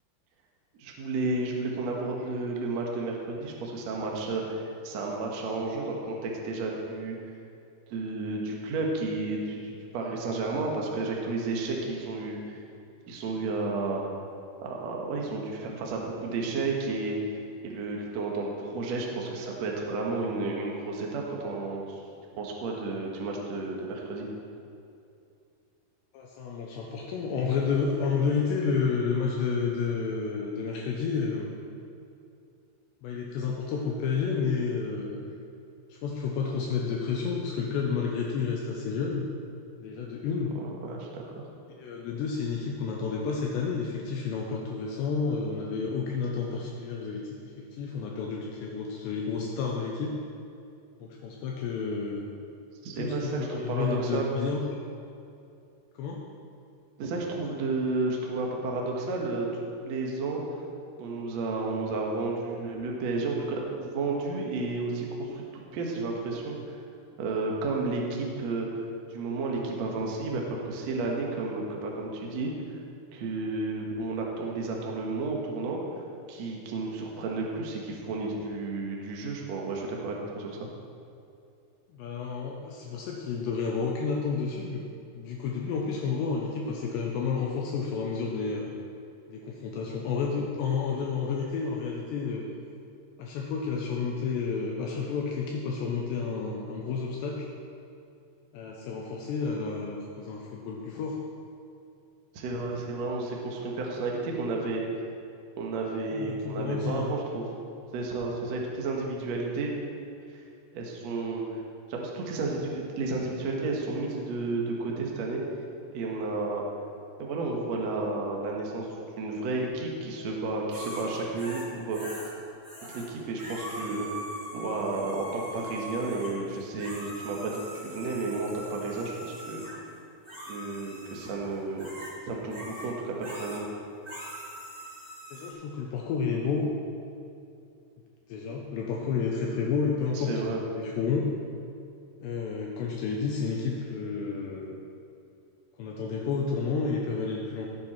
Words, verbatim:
Je voulais, je voulais qu'on aborde le, le match de mercredi. Je pense que c'est un match, euh, c'est un match à enjeu dans le contexte déjà du, de- du club qui est du, du- du Paris Saint-Germain, parce qu'avec tous les échecs qu'ils ont eu, ils ont eu à, à- ouais, ils ont dû faire face à beaucoup d'échecs et, et le, dans, dans le projet, je pense que ça peut être vraiment une, une grosse étape. Quand on, tu penses quoi de- du match de, de mercredi? Ah, c'est un match important. En vrai de- en vérité, le, le match de, de, de mercredi, euh, bah, il est très important pour le P S G, mais euh, je pense qu'il faut pas trop se mettre de pression parce que le club, malgré tout, il reste assez jeune, déjà de une. Ouais, ouais, je suis d'accord. Et euh, de deux, c'est une équipe qu'on n'attendait pas cette année. L'effectif, il est encore tout récent. Euh, on n'avait aucune attente particulière vis-à-vis de cet effectif. On a perdu toutes les grosses, les grosses stars de l'équipe. Donc je pense pas que C'est vrai, c'est ça que je trouve l'effectif mérite paradoxal. d'être bien. Comment? C'est ça que je trouve de, je trouve un peu paradoxal. Euh, Tous les ans, on nous a, on nous a vendu le, le P S G, en tout cas vendu et aussi construit de toutes pièces, j'ai l'impression. Euh, comme l'équipe euh, du moment, l'équipe invincible, alors que c'est l'année, comme, que- bah, comme tu dis, que on attend, on les attend le moins au tournant, qui, qui nous surprennent le plus et qui fournissent du, du jeu. Je pense, ouais, je suis d'accord avec toi sur ça. Ben, c'est pour ça qu'il ne devrait y avoir aucune attente dessus, vu, vu qu'au début, en plus, on le voit, l'équipe elle s'est quand même pas mal renforcée au fur et à mesure des, euh, des confrontations. En vrai, de- en, en vé- en vérité, en réalité, euh, à chaque fois qu'elle a surmonté, euh, à chaque fois que l'équipe a surmonté un, un gros obstacle, elle s'est renforcée, elle a, elle a proposé un football plus fort. C'est vrai, c'est vrai, on s'est construit une personnalité qu'on avait, qu'on avait, qu'on n'avait pas avant, je trouve. C'est ça, c'est ça. Et toutes les individualités, elles sont, j'ai l'impression que toutes les individu- les individualités, elles sont mises de, de côté cette année. Et on a, et voilà, on voit la, la naissance d'une vraie équipe qui se bat, qui se bat à chaque minute pour, euh, pour toute l'équipe. Et je pense que moi, en tant que Parisien, et je sais, tu m'as pas dit d'où tu venais, mais moi, en tant que Parisien, je pense que, que, que ça me, ça me touche beaucoup, en tout cas personnellement. Déjà, je trouve que le parcours, il est beau. Déjà, le parcours, il est très très beau, et peu C'est importe vrai. les échoueront. Euh, comme je te l'ai dit, c'est une équipe euh, qu'on n'attendait pas au tournant et ils peuvent aller le plus loin.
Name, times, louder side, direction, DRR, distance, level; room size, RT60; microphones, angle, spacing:
voice 1, 0.8-7.2 7.9-12.6 13.1-14.0 14.6-22.0 22.4-24.3 40.6-41.4 52.8-54.3 57.0-59.5 59.8-60.4 61.0-66.8 67.2-68.7 69.1-72.5 73.1-75.8 76.3-80.6 102.3-104.8 105.6-107.5 107.9-109.7 110.3-110.4 110.7-111.4 111.9-115.4 115.9-116.6 117.2-122.0 122.9-124.1 124.5-129.6 130.5-131.9 132.3-133.6 140.1-140.6, right 3 dB, 75° right, -1 dB, 1.6 m, -32 dB
voice 2, 26.1-31.5 33.0-35.2 35.9-39.3 39.8-40.5 41.8-50.1 51.0-52.3 53.0-54.6 56.0-56.2 81.9-84.8 85.1-88.7 89.3-92.4 93.2-97.5 98.5-101.2 106.1-107.1 135.3-136.7 138.3-141.3 142.2-144.8 145.8-147.7, left 5 dB, 75° left, -2 dB, 2.9 m, -30 dB
sound 1, 120.7-122.3 122.6-123.1 123.4-129.7 130.2-131.3 131.8-132.1 132.5-132.9 133.2-133.6 134.0-135.5, equal, 15° right, 2.5 m, -41 dB
16.5 x 7.8 x 4.4 m, 2.6 s
omnidirectional pair, 5.4 m